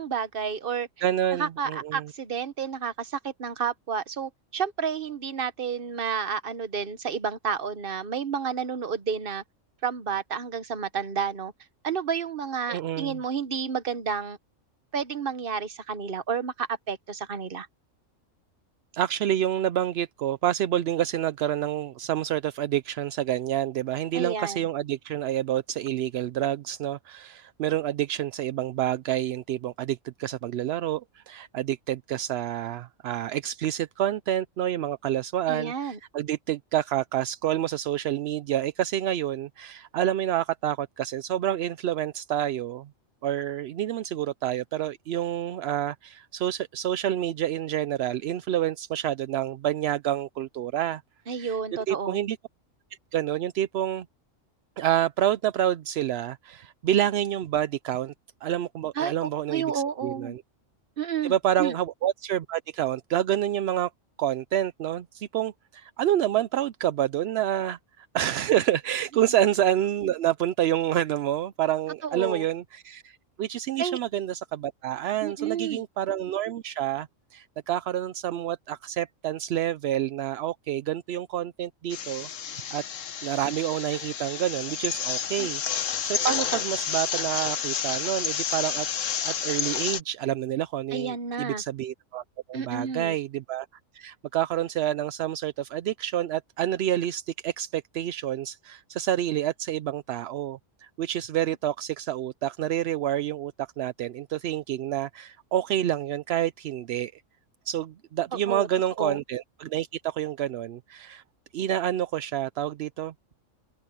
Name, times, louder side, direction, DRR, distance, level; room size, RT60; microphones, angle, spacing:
voice 1, 0.0-0.9 1.4-9.4 9.8-11.5 11.8-14.4 14.9-17.7 24.1-24.7 35.5-36.0 51.3-52.2 58.9-60.3 61.0-61.8 72.0-72.4 73.8-74.0 75.2-75.8 85.4-85.5 90.9-91.6 92.5-93.2 108.3-108.7 109.0-109.2, right 7 dB, 45° right, 1.1 m, -30 dB
voice 2, 1.0-2.1 12.7-13.2 18.9-42.9 43.2-51.0 51.3-51.6 51.9-52.4 53.1-54.1 54.8-58.1 58.4-60.4 61.2-63.9 64.2-82.3 82.7-82.8 83.2-88.9 89.2-92.2 92.5-93.7 93.9-107.2 107.6-111.2 111.5-113.1, right 11 dB, 65° right, 0.7 m, -28 dB
sound 1, 81.9-90.0, left 8 dB, 70° left, 1.3 m, -30 dB
open air
omnidirectional pair, 1.4 m